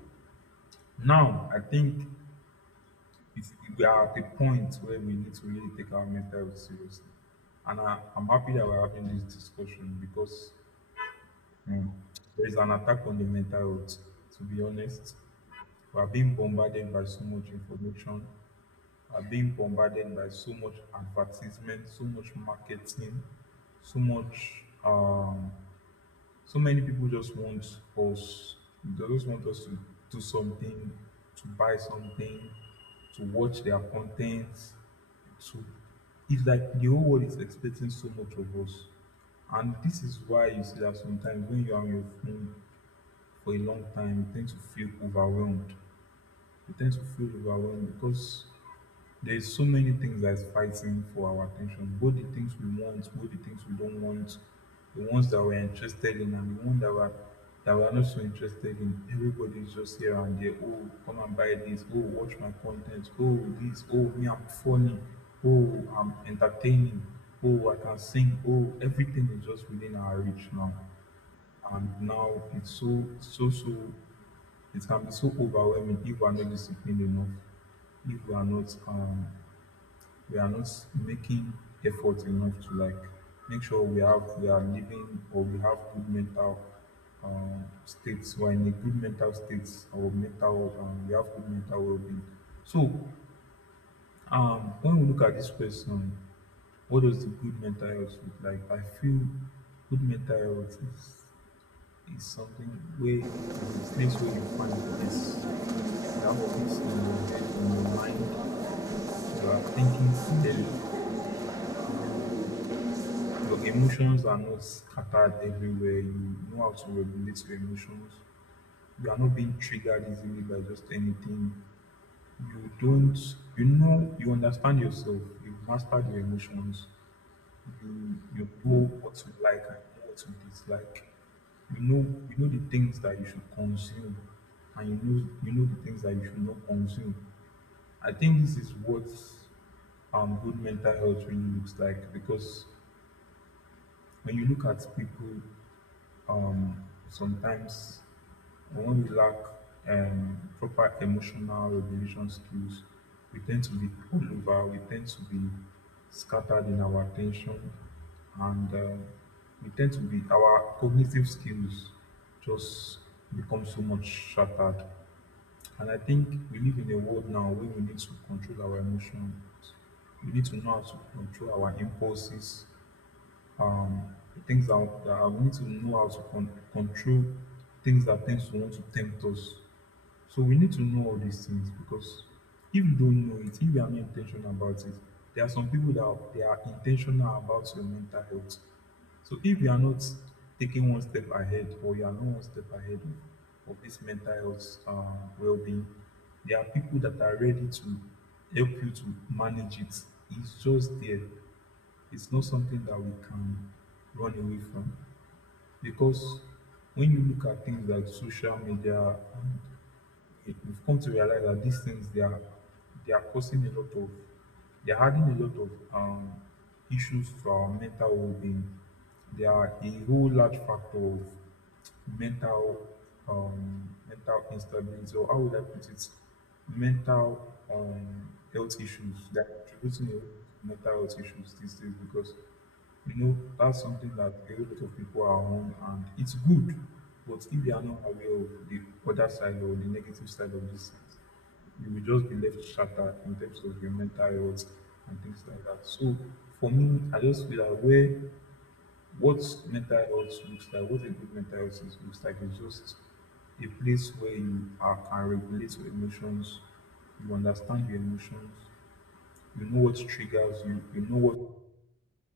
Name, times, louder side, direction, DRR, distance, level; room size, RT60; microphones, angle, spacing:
voice 1, 1.0-1.9 3.4-7.0 7.6-10.5 11.0-11.2 11.7-11.9 12.4-14.0 14.4-15.1 15.5-15.6 15.9-18.3 19.1-23.2 23.8-25.5 26.5-28.6 28.8-29.8 30.1-30.9 31.4-34.7 35.4-35.7 36.3-38.9 39.5-42.5 43.5-45.6 46.7-48.8 49.2-54.4 54.9-57.1 57.4-67.1 67.4-70.8 71.6-74.4 74.7-77.3 77.7-86.8 87.2-93.4 94.2-96.2 96.9-99.3 99.9-101.1 102.1-103.3 103.5-105.5 106.1-108.4 108.9-109.0 109.2-110.9 111.3-112.5 113.3-118.2 119.0-121.7 122.1-126.9 127.6-131.0 131.7-134.3 134.7-137.5 138.0-139.5 140.1-142.8 144.0-145.4 146.2-149.5 149.8-152.8 153.1-155.6 155.9-159.1 159.6-161.9 162.4-164.8 165.3-169.4 169.6-169.8 170.1-172.8 173.2-177.3 177.8-179.5 180.3-182.2 182.7-185.0 185.3-188.6 189.3-190.2 190.6-193.2 193.7-195.9 196.4-198.0 198.5-201.3 202.1-203.6 204.1-204.9 205.8-206.4 207.0-209.6 210.4-212.4 212.9-214.1 214.8-216.4 216.9-218.6 219.3-221.3 222.1-222.8 223.3-226.1 226.7-227.4 227.7-229.4 229.7-230.2 230.6-232.3 233.1-236.8 237.3-241.0 241.6-246.2 246.6-248.2 249.1-253.1 253.6-258.9 259.1-261.4, left 2 dB, 70° left, 10 dB, 2.2 m, -30 dB
sound 1, 103.2-113.9, right 1 dB, 15° right, 2.1 m, -34 dB
29.0 x 22.5 x 7.5 m, 0.82 s
head